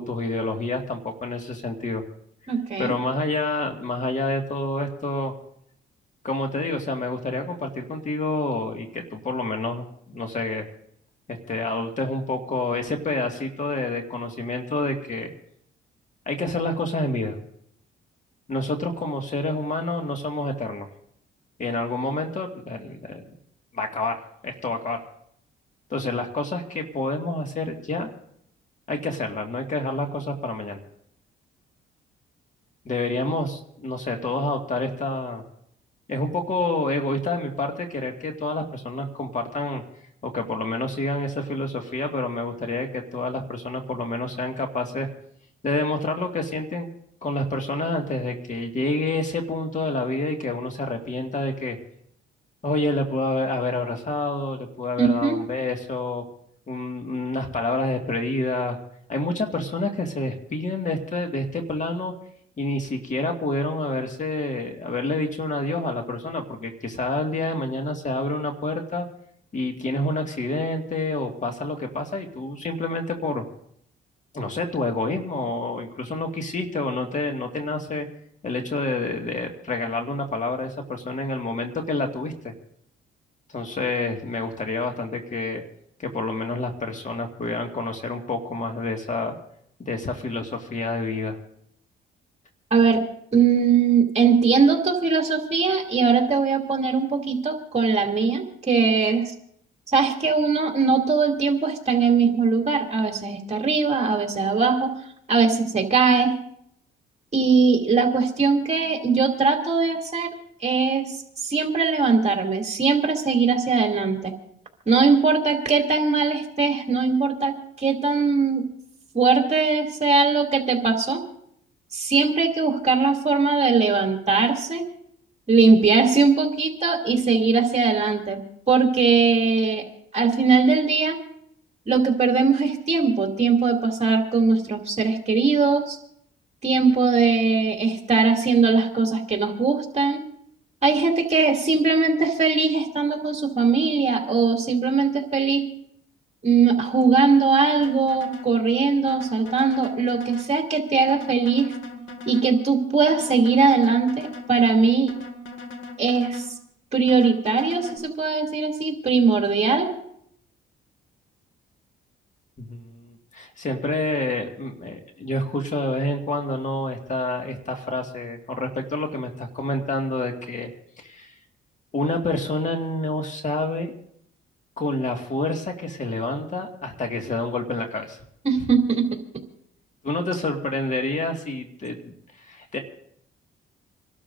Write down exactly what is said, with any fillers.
tus ideologías tampoco en ese sentido. Pero Okey. más allá, más allá de todo esto, como te digo, o sea, me gustaría compartir contigo y que tú por lo menos, no sé, este, adoptes un poco ese pedacito de, de conocimiento de que hay que hacer las cosas en vida. Nosotros como seres humanos no somos eternos y en algún momento eh, eh, va a acabar, esto va a acabar. Entonces, las cosas que podemos hacer ya, hay que hacerlas, no hay que dejar las cosas para mañana. Deberíamos, no sé, todos adoptar esta... Es un poco egoísta de mi parte querer que todas las personas compartan o que por lo menos sigan esa filosofía, pero me gustaría que todas las personas por lo menos sean capaces de demostrar lo que sienten con las personas antes de que llegue ese punto de la vida y que uno se arrepienta de que, oye, le pude haber, haber abrazado, le pude haber dado un Ujú. beso, un- unas palabras despedidas. Hay muchas personas que se despiden de este, de este plano y ni siquiera pudieron haberse, haberle dicho un adiós a la persona, porque quizás el día de mañana se abre una puerta y tienes un accidente o pasa lo que pasa y tú simplemente por, no sé, tu egoísmo, o incluso no quisiste o no te, no te nace el hecho de, de- de regalarle una palabra a esa persona en el momento que la tuviste. Entonces, me gustaría bastante que, que por lo menos las personas pudieran conocer un poco más de esa, de esa filosofía de vida. A ver, mm, entiendo tu filosofía y ahora te voy a poner un poquito con la mía, que es, sabes que uno no todo el tiempo está en el mismo lugar, a veces está arriba, a veces abajo, a veces se cae. Y la cuestión que yo trato de hacer es siempre levantarme, siempre seguir hacia adelante. No importa qué tan mal estés, no importa qué tan fuerte sea lo que te pasó, siempre hay que buscar la forma de levantarse, limpiarse un poquito y seguir hacia adelante. Porque al final del día lo que perdemos es tiempo, tiempo de pasar con nuestros seres queridos, tiempo de estar haciendo las cosas que nos gustan. Hay gente que simplemente es feliz estando con su familia o simplemente es feliz mm, jugando algo, corriendo, saltando, lo que sea que te haga feliz y que tú puedas seguir adelante, para mí es prioritario, si se puede decir así, primordial. Mm, Siempre mm, eh, yo escucho de vez en cuando, ¿no? Esta, esta frase con respecto a lo que me estás comentando de que una persona no sabe con la fuerza que se levanta hasta que se da un golpe en la cabeza. Tú no te sorprenderías si te, te-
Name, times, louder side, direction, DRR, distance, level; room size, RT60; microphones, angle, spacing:
voice 1, 0.0-2.0 2.8-5.3 6.2-10.6 11.5-15.3 16.3-17.4 18.5-20.9 21.6-23.2 23.7-25.0 25.9-28.1 28.9-30.8 32.9-35.4 36.1-39.8 40.2-45.1 45.6-46.9 47.2-51.8 52.6-56.2 56.7-58.8 59.1-62.1 62.6-69.1 69.5-73.4 74.3-78.1 78.4-82.5 83.5-85.6 86.0-89.4 89.8-91.4 162.6-170.7 171.0-171.4 171.9-173.9 174.8-178.2 180.0-182.8, left 2 dB, 40° left, 4 dB, 1.9 m, -28 dB
voice 2, 2.5-2.9 55.0-55.4 92.7-93.0 93.3-99.2 99.9-105.0 105.3-106.3 107.3-110.3 110.6-111.2 111.4-114.3 114.9-118.7 119.1-121.2 121.9-124.8 125.5-128.4 128.7-129.8 130.1-131.2 131.9-136.0 136.6-140.2 140.8-145.7 146.4-151.7 152.3-155.1 156.0-156.4 156.9-159.9 178.4-179.2, right 4 dB, 35° right, 2 dB, 2.8 m, -20 dB
sound 1, 147.8-148.5 149.1-150.5 151.1-152.5 153.1-154.5 155.1-156.5 157.1-158.0, left 2 dB, 75° left, 2.1 m, -39 dB
28.0 x 12.5 x 2.6 m, 0.72 s
cardioid pair, 90°, 20 cm